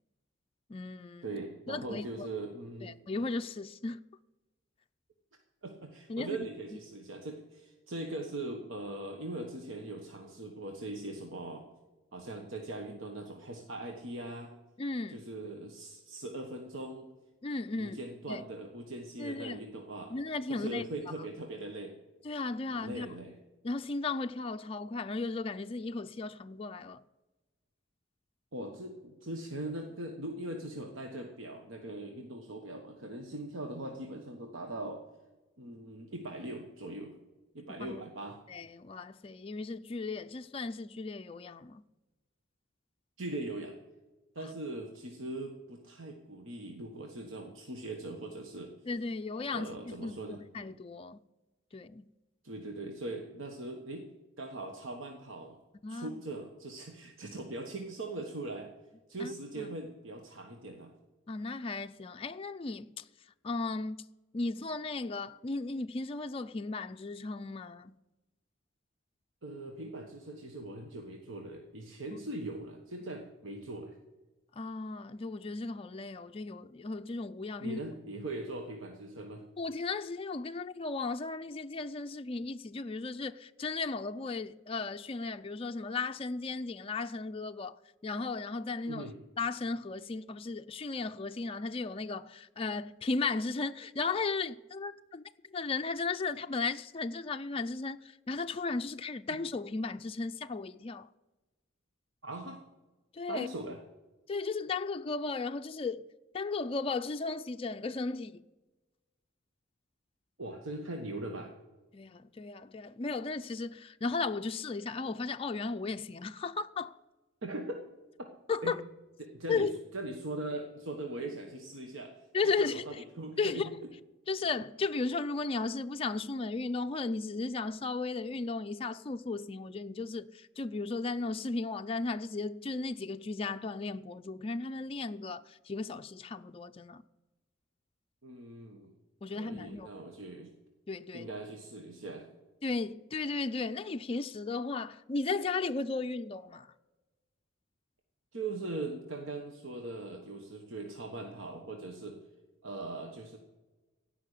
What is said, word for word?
嗯，对，然后就这个可以，我是嗯，对我一会儿就试试，肯定很我觉得你可以去试一下。这这个是呃，因为我之前有尝试过这一些什么，好像在家运动那种 H I I T 啊，就嗯是十十二分钟嗯嗯，无间断对的、无间隙的那种对对，运动啊，我觉得还挺累的。但是会特别特别的累，对啊对很啊对啊，累很累。然后心脏会跳得超快，然后有时候感觉自己一口气要喘不过来了。我之之前那个，如因为之前有戴着表，那个运动手表嘛，可能心跳的话，基本上都达到嗯一百六左右，一百六、一百八，对，哇塞，因为是剧烈，这算是剧烈有氧吗？剧烈有氧。但是其实不太鼓励，如果是这种初学者或者是对对，有氧其呃实怎么说呢？不能太多。对对对对，所以那时诶刚好超慢跑啊，出这这是这种比较轻松的出来，就啊是时间会比较长一点的。啊，那还是行。哎，那你，嗯，你做那个，你你你平时会做平板支撑吗？呃，平板支撑其实我很久没做了，以前是有了，现在没做了。啊，就我觉得这个好累哦。我觉得有有这种无氧运动，你呢？你会做平板支撑吗？我前段时间有跟着那个网上的那些健身视频一起，就比如说是针对某个部位呃训练，比如说什么拉伸肩颈、拉伸胳膊，然后然后在那种嗯，拉伸核心，哦不是训练核心，然后他就有那个呃平板支撑，然后他就是真的那个那个人他真的是他本来是很正常平板支撑，然后他突然就是开始单手平板支撑，吓我一跳。啊，单对手的，对，就是单个胳膊，然后就是单个胳膊支撑起整个身体。哇，这个太牛了吧！对呀，对呀，对呀，没有，但是其实，然后后来我就试了一下，然后我发现，哦，原来我也行啊。哎，这这你这你说的说的，我也想去试一下，对对对看我到底可不可以。对，就是就比如说，如果你要是不想出门运动，或者你只是想稍微的运动一下塑塑形，我觉得你就是就比如说在那种视频网站上，就直接就是那几个居家锻炼博主，可是他们练个几个小时差不多，真的，嗯，我觉得还蛮可以，那有，我去对对应该去试一下。对对对对。那你平时的话，你在家里会做运动吗？就是刚刚说的，有时就会超慢跑，或者是呃，就是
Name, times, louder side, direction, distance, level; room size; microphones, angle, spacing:
voice 1, 0.7-1.3 1.7-2.3 2.8-4.0 6.1-6.4 14.8-15.2 17.4-18.0 18.3-18.4 19.2-19.6 20.1-20.9 22.2-23.1 23.6-27.0 37.8-38.0 38.5-41.8 44.4-44.5 48.9-51.2 51.7-52.1 55.8-56.2 59.2-59.7 61.3-63.0 63.4-64.1 64.3-68.0 72.1-72.2 74.6-77.8 79.6-87.8 88.0-89.1 89.4-95.2 95.5-101.1 103.1-103.5 104.3-106.1 106.3-108.4 111.9-117.0 118.5-118.8 119.5-119.8 122.3-123.0 123.4-123.8 124.3-137.0 139.2-139.9 140.9-141.3 142.6-146.7, left 3 dB, 30° left, 0.4 m, -35 dB
voice 2, 1.2-2.9 5.6-11.6 12.1-14.5 15.1-17.1 17.8-20.2 20.5-21.9 22.7-23.4 28.5-35.0 35.6-37.2 37.5-38.4 43.2-43.7 44.3-48.7 49.5-50.4 52.4-54.1 54.4-55.6 55.9-58.7 59.1-60.9 69.4-74.0 77.6-79.4 88.9-89.2 102.2-102.6 103.3-103.8 110.4-111.5 117.4-117.8 118.6-118.7 119.2-122.1 122.4-123.6 138.2-138.9 139.3-140.5 141.1-142.3 148.3-152.2 152.6-153.4, right 2 dB, 90° right, 1.3 m, -40 dB
16.5 x 5.6 x 10.0 m
head